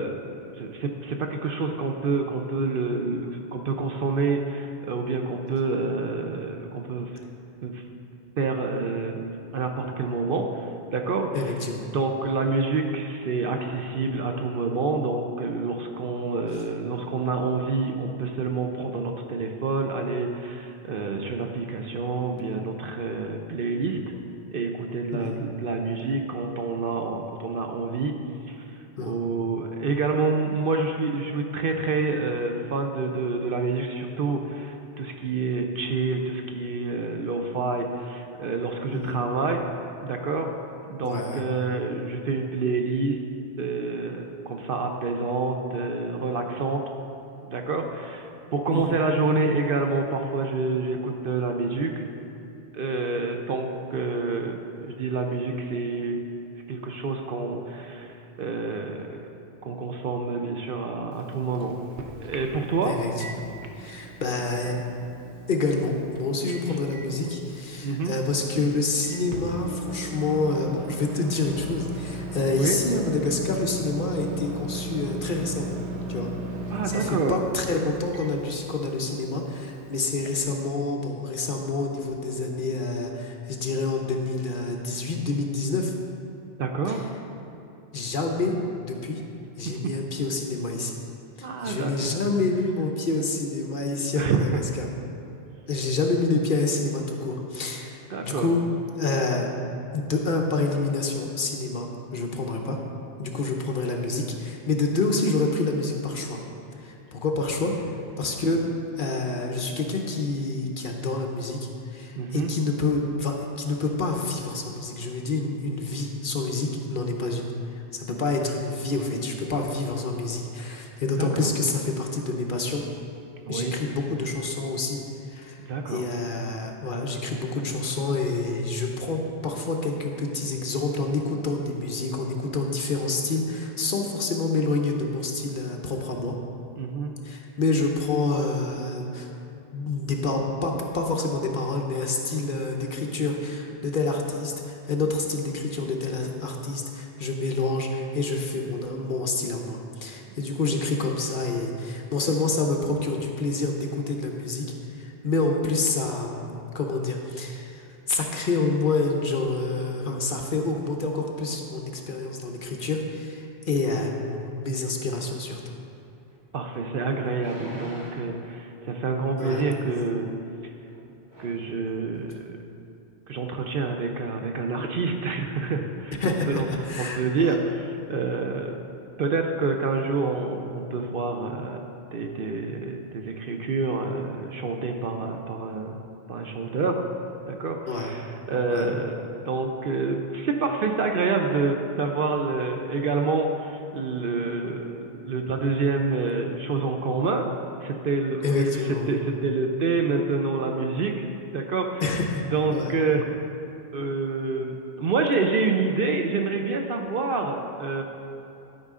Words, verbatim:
c'est, c'est pas quelque chose qu'on peut qu'on peut le, qu'on peut consommer euh, ou bien qu'on peut euh, qu'on peut faire euh, à n'importe quel moment, d'accord? Effectivement. Donc la musique c'est accessible à tout moment. Donc lorsqu'on euh, lorsqu'on a envie, on peut seulement prendre notre téléphone, aller euh, sur l'application, bien notre euh, playlist et écouter de la, de la musique quand on a quand on a envie. Ou, également, moi je suis, je suis très très euh, fan de, de, de la musique, surtout tout ce qui est chill, tout ce qui est euh, lo-fi, euh, lorsque je travaille, d'accord? Donc euh, je fais une playlist euh, comme ça apaisante, euh, relaxante, d'accord? Pour commencer la journée également, parfois je, j'écoute de la musique. Euh, donc euh, je dis la musique c'est, c'est quelque chose qu'on Euh, qu'on consomme bien sûr à, à tout moment. Et pour toi? Effectivement. Bah, également. Moi aussi je prends de la musique. Mm-hmm. euh, parce que le cinéma, franchement, euh, je vais te dire une chose. Euh, oui. Ici à Madagascar, le cinéma a été conçu euh, très récemment. Tu vois. Ah, ça d'accord. fait pas très longtemps qu'on a, du, qu'on a le cinéma, mais c'est récemment, bon, récemment au niveau des années, euh, je dirais en deux mille dix-huit deux mille dix-neuf. D'accord. Jamais depuis, j'ai mis un pied au cinéma ici. Ah, je n'ai jamais mis mon pied au cinéma ici à Madagascar. J'ai jamais mis les pieds à un cinéma tout court. D'accord. Du coup, euh, de un, par élimination, cinéma, je ne prendrai pas. Du coup, je prendrai la musique. Mais de deux aussi, j'aurais pris la musique par choix. Pourquoi par choix? Parce que euh, je suis quelqu'un qui, qui adore la musique mm-hmm. et qui ne, peut, qui ne peut pas vivre sans musique. Je me dis, une, une vie sans musique n'en est pas une. Ça ne peut pas être une vie, en fait. Je ne peux pas vivre sans musique. Et d'autant D'accord. plus que ça fait partie de mes passions. Oui. J'écris beaucoup de chansons aussi. D'accord. Et euh, voilà, j'écris beaucoup de chansons et je prends parfois quelques petits exemples en écoutant des musiques, en écoutant différents styles, sans forcément m'éloigner de mon style euh, propre à moi. Mm-hmm. Mais je prends euh, des paroles, pas, pas forcément des paroles, mais un style euh, d'écriture de tel artiste, un autre style d'écriture de tel artiste. Je mélange et je fais mon, mon style à moi. Et du coup, j'écris comme ça et non seulement ça me procure du plaisir d'écouter de la musique, mais en plus ça, comment dire, ça crée en moi une genre, euh, enfin, ça fait augmenter encore plus mon expérience dans l'écriture et euh, mes inspirations surtout. Parfait, c'est agréable. Donc, euh, ça fait un grand plaisir que, que je... que j'entretiens avec, avec un artiste, on peut dire. Euh, peut-être que, qu'un jour on, on peut voir euh, des, des, des écritures euh, chantées par, par, un, par un chanteur, d'accord? euh, Donc euh, c'est parfait, c'est agréable de, d'avoir le, également le, le, la deuxième chose en commun. C'était le, c'était, c'était le thé, maintenant la musique, d'accord? Donc, euh, euh, moi j'ai, j'ai une idée, j'aimerais bien savoir, euh,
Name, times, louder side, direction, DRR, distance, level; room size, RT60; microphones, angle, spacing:
voice 1, 0.0-7.1 7.6-7.8 8.4-9.3 9.5-10.5 10.9-11.3 11.9-24.0 24.5-28.1 29.0-39.6 40.0-40.5 40.9-43.2 43.6-46.8 47.5-52.0 52.7-56.2 56.7-59.2 59.7-61.7 62.2-63.0 67.8-68.2 72.6-72.8 76.7-77.4 86.6-87.1 89.7-89.8 91.4-92.1 94.2-94.6 98.1-98.5 112.2-112.5 121.2-121.5 123.5-123.8 125.6-126.0 136.8-137.1 166.5-170.2 171.4-172.6 173.3-176.1 176.5-176.7 177.0-178.8 179.2-181.8 182.1-186.0 186.3-187.0 187.5-197.5 197.8-198.8 199.1-201.2 201.5-202.0 202.5-203.3 203.9-208.0, right 4 dB, 60° right, 3 dB, 0.7 m, -27 dB
voice 2, 11.3-11.9 16.5-16.6 25.1-25.4 29.0-29.2 38.9-39.3 41.0-41.4 48.7-48.9 62.8-63.5 63.7-64.8 65.5-75.8 76.1-76.3 76.8-85.9 86.9-87.0 87.9-89.2 89.6-91.0 91.4-94.9 95.7-98.0 98.2-98.6 99.0-99.5 99.9-102.8 103.2-106.4 106.8-107.7 108.2-108.6 109.0-117.5 117.9-122.8 123.5-125.0 125.3-136.3 137.2-139.3 139.7-157.8 158.1-165.7 169.4-169.6 176.2-177.6 187.9-188.1 188.7-188.9 198.4-199.2 202.0-202.9, left 3 dB, 55° left, 2 dB, 0.8 m, -28 dB
Microwave oven, 61.1-80.4, right 1 dB, 80° right, 1.0 m, -38 dB
sound 1, 166.3-166.4 167.3-168.4 169.4-169.9 170.8-171.0 171.3-171.6 172.2-172.3, left 1 dB, 45° right, 1.6 m, -43 dB
12.0 x 5.3 x 3.7 m, 2.8 s
omnidirectional pair, 1.1 m